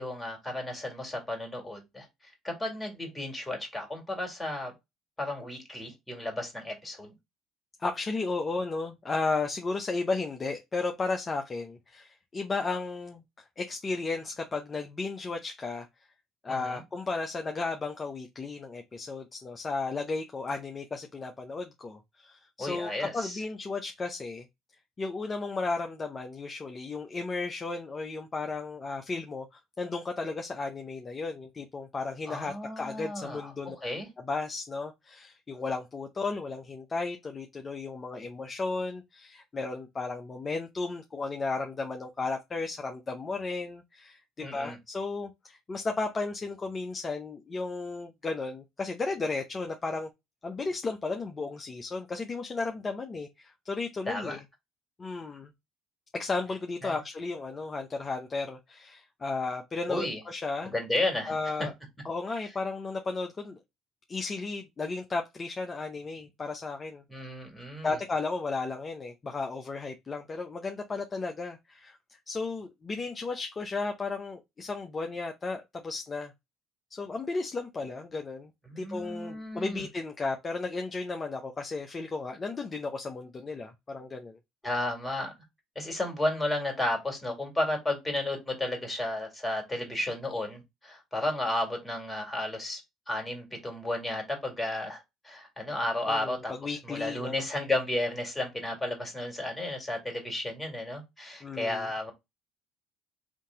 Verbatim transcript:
Yung, ah, karanasan mo sa panonood, kapag nagbi-binge watch ka kumpara sa parang weekly yung labas ng episode? Actually, oo 'no. Ah, siguro sa iba hindi, pero para sa'kin, iba ang experience kapag nag-binge watch ka, ah, Mhm. kumpara sa nag-aabang ka weekly ng episodes 'no. Sa lagay ko, anime kasi pinapanood ko. Uy, So, kapag ayos. binge watch kasi, yung una mong mararamdaman usually yung immersion or yung parang, ah, feel mo nandun ka talaga sa anime na yun. Yung tipong parang hinahatak ka agad sa Ah, mundo ng okey. labas 'no. Yung walang putol, walang hintay, tuloy-tuloy yung mga emosyon, meron parang momentum, kung ano yung nararamdaman nung characters ramdam mo rin, 'di ba? Mm. So, mas napapansin ko minsan yung gano'n kasi dire-diretso na parang ang bilis lang pala ng buong season kasi 'di mo siya naramdaman, eh, tuloy-tuloy, Tama. eh. Hmm, example ko dito Ay. actually yung ano, Hunter x Hunter. Ah, pinanood Uy, ko siya, maganda yan, ah. ah oo nga, eh, parang nung napanood ko easily naging top three siya na anime para sa'kin. Mm. Dati akala ko wala lang yun, eh, baka overhype lang pero maganda pala talaga. So, bininge watch ko siya parang isang buwan yata tapos na. So, ang bilis lang pala, gano'n. Tipong Hmm. mabibitin ka pero nag-enjoy naman ako kasi feel ko nga nandun din ako sa mundo nila, parang gano'n. Tama. Tas isang buwan mo lang natapos 'no, kumpara 'pag pinanood mo talaga siya sa telebisyon noon, parang aabot ng, ah, halos anim, pitong buwan yata 'pag, ah, ano araw-araw Mm, 'pag tapos mula weekly Lunes 'no? hanggang Biyernes lang pinapalabas noon sa ano, eh, sa telebisyon 'yun, eh, 'no? Mm. Kaya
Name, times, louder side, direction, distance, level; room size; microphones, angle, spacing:
voice 1, 0.0-4.7 5.2-7.1 16.5-16.8 22.6-23.4 32.3-34.1 44.4-44.8 54.1-54.4 56.8-56.9 59.9-60.2 60.7-61.3 61.6-61.7 67.1-68.0 78.7-79.8 84.6-85.3 85.8-92.8 93.1-102.1, left 1 dB, 15° left, 2.3 m, -33 dB
voice 2, 7.8-13.2 13.6-15.9 16.4-24.5 25.0-29.5 29.8-33.8 34.2-50.1 50.4-54.4 55.0-55.5 56.1-60.7 61.3-61.7 62.0-63.6 64.1-67.0 67.8-72.0 72.3-76.3 76.9-78.5 78.8-84.4 96.1-97.4 101.4-101.9, left 3 dB, 30° left, 0.6 m, -34 dB
3.6 x 2.7 x 3.7 m
supercardioid pair, 75°, 0 cm